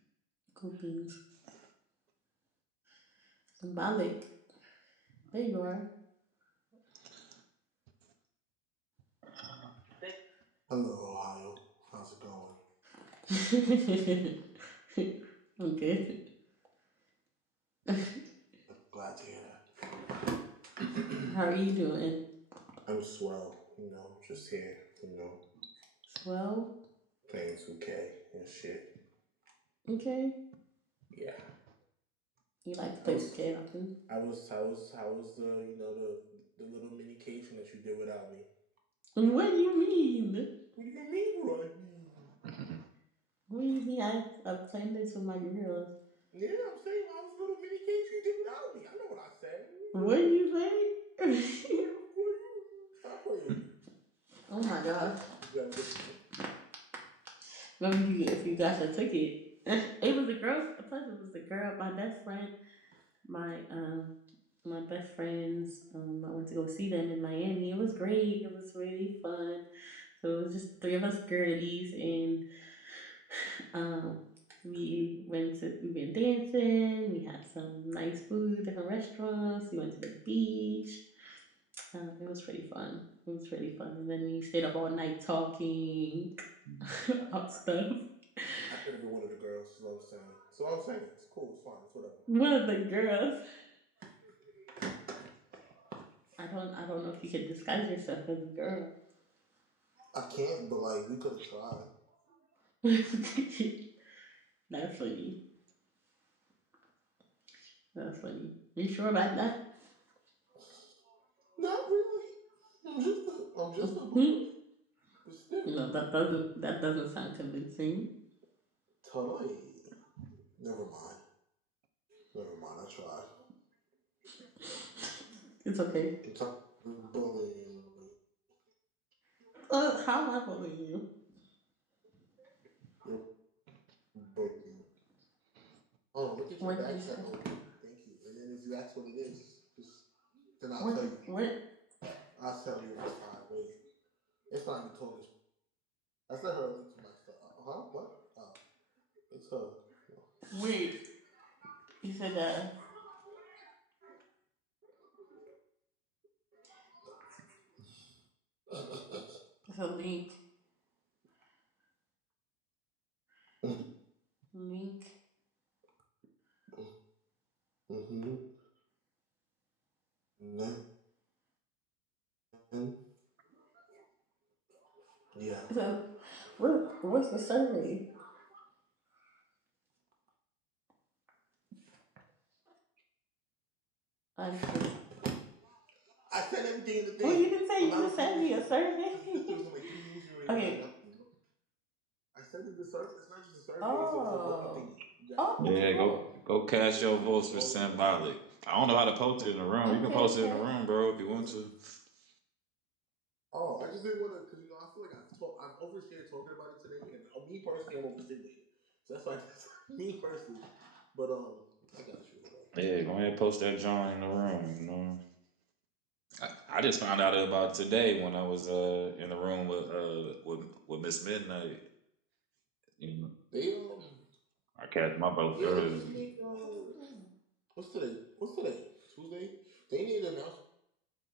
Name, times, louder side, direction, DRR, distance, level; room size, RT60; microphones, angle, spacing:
voice 1, 0.6-1.2 3.6-4.1 5.3-5.8 12.8-15.3 15.6-16.0 17.9-18.1 21.3-22.2 26.2-26.7 29.9-30.3 32.7-33.9 39.2-40.4 43.5-45.9 49.9-50.9 51.2-51.8 54.3-55.2 55.8-55.9 56.4-56.5 57.4-59.3 59.7-60.6 60.9-62.7 63.3-64.1 64.6-74.2 74.6-81.4 81.9-86.3 86.8-88.0 88.4-88.9 92.3-93.7 96.4-98.9 102.8-103.7 104.0-104.4 104.7-105.3 107.5-109.5 114.1-114.3 115.7-118.1 124.2-126.1 129.5-131.0 136.6-137.1 140.8-141.0 141.3-141.5 150.4-151.0 152.0-152.7 157.3-157.4 159.7-160.2 164.5-165.1 175.7-178.0 184.4-184.6 187.2-189.6 189.8-190.1 190.5-190.7 193.8-194.8 195.4-195.6 195.9-196.2 199.8-200.6 227.0-227.3, right 2 dB, 5° right, -2 dB, 0.9 m, -34 dB
voice 2, 9.2-10.0 42.4-42.8 53.5-53.6 54.6-54.7 86.7-86.9 120.2-120.3 195.6-196.2 196.5-198.4 198.7-202.0 212.7-215.2 216.3-221.8 223.0-223.3 224.8-226.1, right 6 dB, 75° right, 5 dB, 0.6 m, -32 dB
voice 3, 10.7-12.6 18.7-20.4 20.6-21.4 22.9-25.4 27.2-28.8 31.1-31.5 33.0-33.3 34.1-38.4 40.8-42.3 46.3-50.3 51.3-53.7 55.0-55.1 55.4-56.2 62.9-63.0 74.7-74.8 88.9-92.1 94.0-96.0 96.3-96.5 100.0-102.1 110.5-111.2 111.4-112.3 112.6-114.5 115.2-115.8 119.0-120.1 120.6-121.3 122.1-123.5 124.7-124.8 126.2-126.5 126.8-128.1 129.4-129.5 133.0-133.2 134.1-134.8 136.1-140.0 140.3-141.1 142.0-143.7 144.5-145.3 146.3-148.1 148.4-148.5 149.3-149.7 150.1-150.2 151.3-153.7 154.0-154.2 155.0-155.6 156.5-157.4 157.8-158.2 158.7-159.4 163.6-163.8 166.8-166.9 167.9-168.4 170.4-170.8 172.5-172.9 173.5-174.0 174.7-175.8 176.4-177.0 177.7-177.8 178.1-178.6 181.8-182.0 184.5-185.3 185.6-185.8 186.2-187.4 187.8-188.6 189.5-190.9 192.3-196.1 197.0-198.2 201.1-201.5 203.5-208.5 209.1-211.6 211.9-212.7 223.5-224.2 225.6-227.0 227.8-230.6, right 3 dB, 30° right, 1 dB, 0.6 m, -41 dB
4.2 x 2.6 x 3.8 m, 0.71 s
hypercardioid pair, 95°, 31 cm